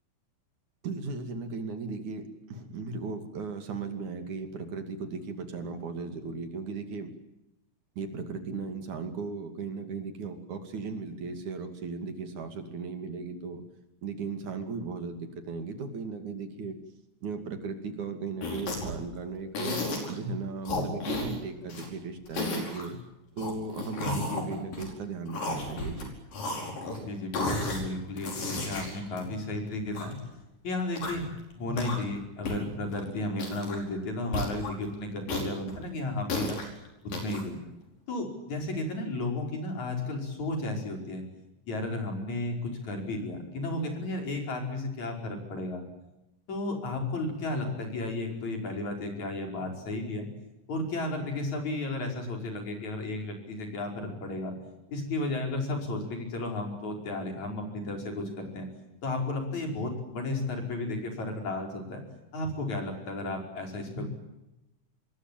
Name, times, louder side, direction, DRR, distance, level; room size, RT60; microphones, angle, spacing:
voice 1, 0.8-7.1 8.0-13.6 14.0-16.8 17.2-19.8 20.1-23.0 23.4-26.1, right 4 dB, 65° right, 7 dB, 3.9 m, -36 dB
sound 1, 18.4-19.0 19.5-20.2 20.6-21.9 22.2-22.9 23.4-24.9 25.3-26.0 26.3-27.0 27.3-27.8 28.2-30.1 30.8-31.3 31.7-32.2 32.4-32.6 32.9-33.0 33.3-33.8 34.3-34.7 35.3-36.7 37.1-37.4, left 2 dB, 85° left, 6.6 m, -33 dB
voice 2, 27.1-30.2 30.6-31.2 31.5-36.6 37.0-37.6 38.1-41.2 41.6-45.8 46.5-50.3 50.7-54.5 54.9-58.7 59.0-62.0 62.3-64.1, left 2 dB, 60° left, 3 dB, 6.5 m, -33 dB
27.0 x 21.0 x 9.0 m, 0.92 s
omnidirectional pair, 3.8 m